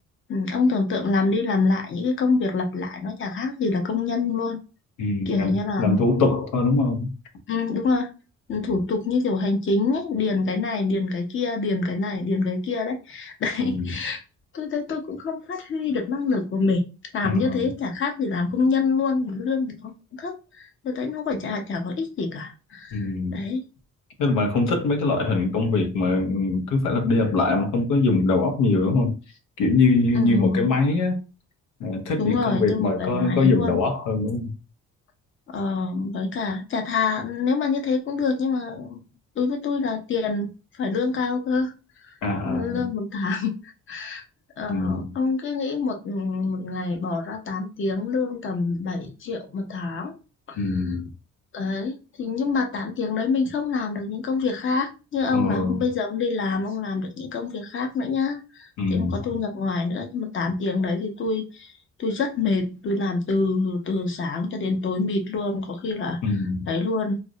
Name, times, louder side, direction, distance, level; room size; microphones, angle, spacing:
voice 1, 0.3-4.6 5.3-6.0 7.5-8.1 8.5-14.2 14.5-16.8 17.1-19.9 20.2-23.6 30.1-30.7 32.2-33.8 35.5-39.0 39.4-40.5 40.8-41.7 42.4-43.5 43.9-44.2 44.6-50.1 50.5-50.8 51.5-61.7 62.0-66.2 66.7-67.2, left 4 dB, 40° left, 0.7 m, -26 dB
voice 2, 5.0-7.1 13.6-14.0 17.2-17.7 22.9-23.4 24.2-29.2 29.6-31.2 31.8-34.5 42.2-42.9 44.7-45.1 50.6-51.1 55.3-55.8 58.8-59.2 66.2-66.7, left 3 dB, 85° left, 0.7 m, -23 dB
2.4 x 2.1 x 3.7 m
cardioid pair, 90°, 30 cm